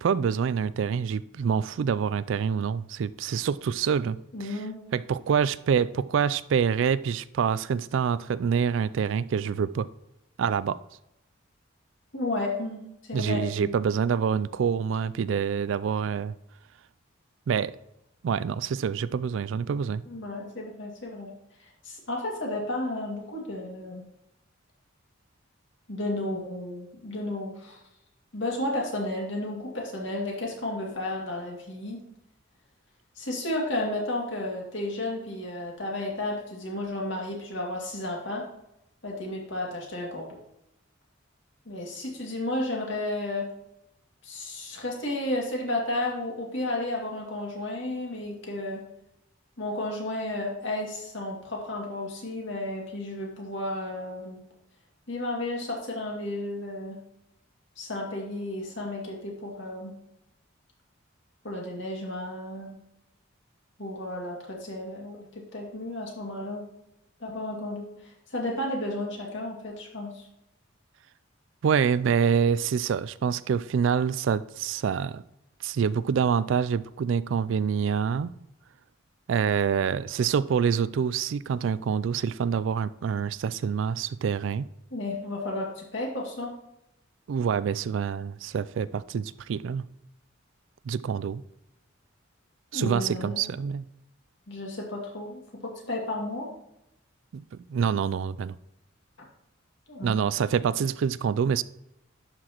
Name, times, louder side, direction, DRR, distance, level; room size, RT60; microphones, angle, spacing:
voice 1, 0.0-4.6 4.9-9.9 10.4-10.8 13.1-16.3 17.5-17.7 18.2-20.0 71.6-75.2 75.6-78.3 79.3-84.7 87.3-89.8 90.9-91.4 92.7-93.8 97.3-97.4 97.7-98.6 100.0-101.6, right 7 dB, 65° right, 17 dB, 0.3 m, -26 dB
voice 2, 4.3-4.8 12.1-12.8 13.1-13.8 20.1-21.3 21.8-24.0 25.9-27.8 28.3-32.0 33.2-38.5 39.0-40.4 41.7-43.5 44.2-48.8 49.6-54.4 55.1-57.0 57.8-59.9 61.4-62.8 63.8-65.3 65.5-66.6 67.2-70.2 84.9-86.5 92.7-93.5 94.5-96.5 99.9-100.2, left 1 dB, 65° left, -1 dB, 2.3 m, -33 dB
11.5 x 5.9 x 3.0 m, 0.86 s
head